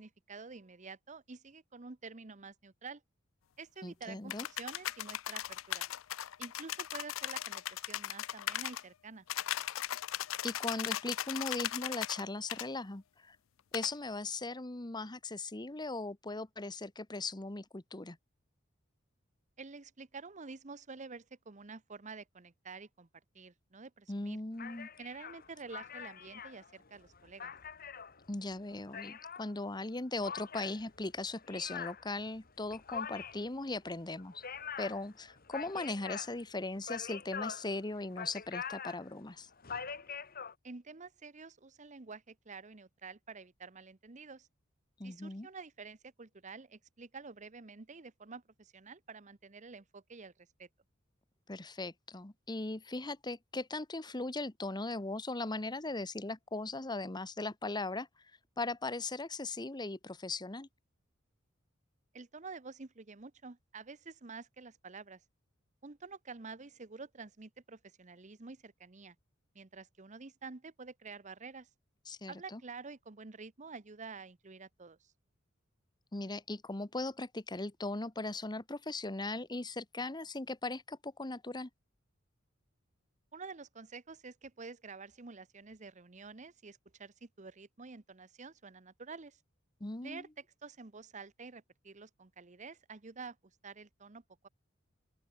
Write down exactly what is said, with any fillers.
significado de inmediato y sigue con un término más neutral. Esto evitará Entiendo. confusiones y muestra apertura. Incluso puede hacer la conversación más amena y cercana. Y cuando explico un modismo, la charla se relaja. ¿Eso me va a ser más accesible o puedo parecer que presumo mi cultura? El explicar un modismo suele verse como una forma de conectar y compartir, no de presumir. Mm, Generalmente relaja el ambiente y acerca a los colegas. ya veo. Y cuando alguien de otro país explica su expresión local, todos compartimos y aprendemos. Pero, ¿cómo manejar esa diferencia si el tema es serio y no se presta para bromas? En temas serios, usa el lenguaje claro y neutral para evitar malentendidos. Si surge Ujú. una diferencia cultural, explícalo brevemente y de forma profesional para mantener el enfoque y el respeto. Perfecto. Y fíjate, ¿qué tanto influye el tono de voz o la manera de decir las cosas, además de las palabras, para parecer accesible y profesional? El tono de voz influye mucho, a veces más que las palabras. Un tono calmado y seguro transmite profesionalismo y cercanía, mientras que uno distante puede crear barreras. Habla ¿Cierto? claro y con buen ritmo ayuda a incluir a todos. Mira, ¿y cómo puedo practicar el tono para sonar profesional y cercana sin que parezca poco natural? Uno de los consejos es que puedes grabar simulaciones de reuniones y escuchar si tu ritmo y entonación suenan naturales. Leer Mm, textos en voz alta y repetirlos con calidez ayuda a ajustar el tono poco a poco.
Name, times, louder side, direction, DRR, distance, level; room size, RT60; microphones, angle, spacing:
voice 1, 0.0-3.0 3.6-5.9 6.4-9.3 19.6-23.1 23.3-24.4 25.0-27.5 40.6-44.5 45.0-50.7 62.1-65.2 65.8-69.2 69.5-71.7 72.3-75.1 83.3-89.4 90.0-90.3 90.6-93.4 93.6-94.5, right 4 dB, 40° right, 1.0 m, -49 dB
voice 2, 3.8-4.5 10.4-13.4 13.7-18.2 24.1-24.9 28.3-34.4 34.8-39.5 45.0-45.5 51.5-58.1 58.6-60.7 72.1-72.6 76.1-81.7 89.8-90.2, left 2 dB, 20° left, 1.1 m, -39 dB
sound 1, 4.3-8.8 9.3-12.2 12.5-12.7 13.7-13.9, left 12 dB, 90° left, 0.5 m, -38 dB
sound 2, 24.6-29.5 30.2-40.5, left 6 dB, 50° left, 2.1 m, -44 dB
open air
head